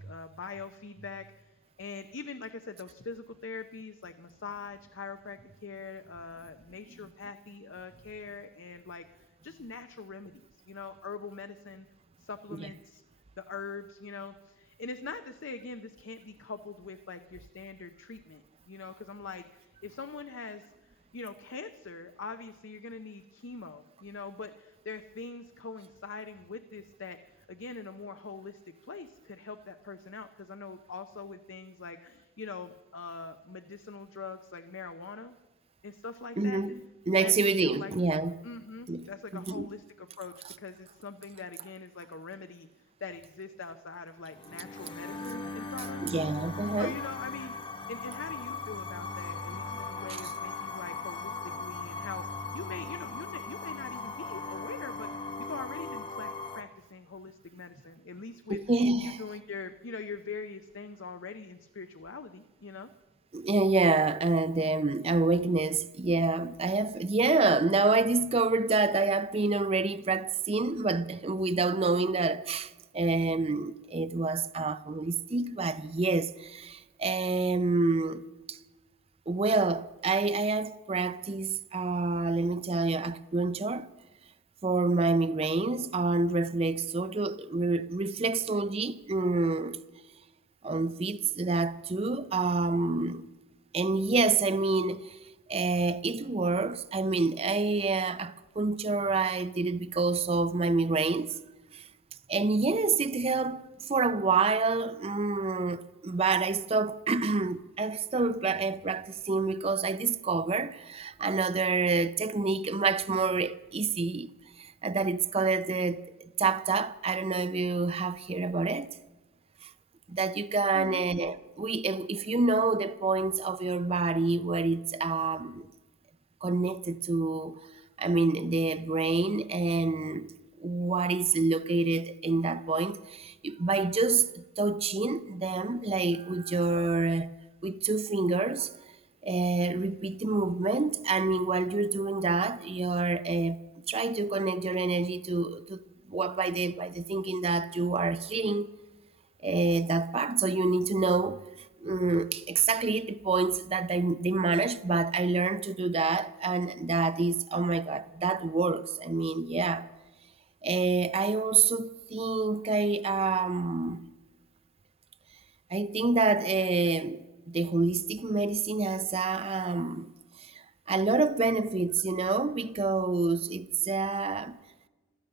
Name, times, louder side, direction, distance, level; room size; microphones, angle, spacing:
voice 1, 0.0-1.5 1.8-9.0 9.4-11.9 12.2-13.0 13.4-20.7 21.1-35.3 35.8-36.6 37.2-37.3 37.6-37.9 38.4-46.0 46.8-47.6 47.9-58.6 59.0-62.9 120.7-121.0, left 4 dB, 70° left, 0.7 m, -43 dB
voice 2, 36.4-38.4 38.9-39.7 46.0-46.9 50.1-50.2 58.5-59.2 63.3-78.2 78.5-78.6 79.3-83.9 84.6-89.8 90.6-93.3 93.7-95.2 95.5-101.4 101.7-101.9 102.3-114.3 114.6-116.0 116.4-119.0 119.6-119.7 120.1-125.7 126.4-127.6 128.0-130.3 130.6-137.3 137.6-138.7 139.2-143.6 143.9-145.8 146.1-148.7 149.4-159.9 160.6-164.0 165.7-170.1 170.4-174.6, right 3 dB, 30° right, 0.4 m, -28 dB
sound 1, 44.3-56.6, left 3 dB, 25° left, 0.9 m, -39 dB
15.5 x 13.5 x 6.8 m
head